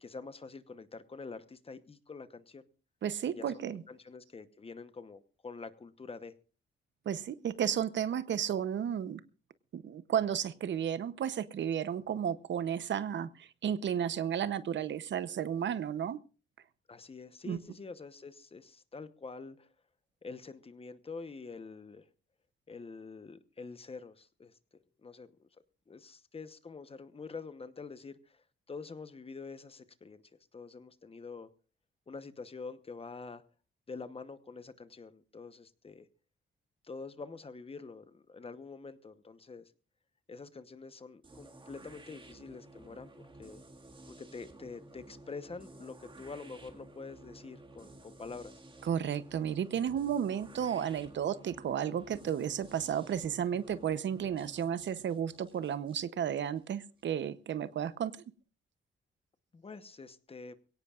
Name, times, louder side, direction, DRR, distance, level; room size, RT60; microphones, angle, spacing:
voice 1, 0.0-2.7 3.3-6.3 16.9-19.7 20.2-22.1 22.7-24.6 25.0-25.5 25.9-31.5 32.1-33.4 33.9-36.1 36.8-39.7 40.3-43.1 43.4-43.6 44.1-48.6 59.5-60.6, left 4 dB, 30° left, 12 dB, 1.0 m, -46 dB
voice 2, 3.0-3.8 7.1-9.2 9.7-16.2 17.5-17.6 48.8-58.2, right 9 dB, 65° right, 15 dB, 0.8 m, -33 dB
sound 1, 41.2-57.1, right 2 dB, 25° right, 1.9 m, -54 dB
22.5 x 17.5 x 2.4 m, 0.36 s
cardioid pair, 125°, 20 cm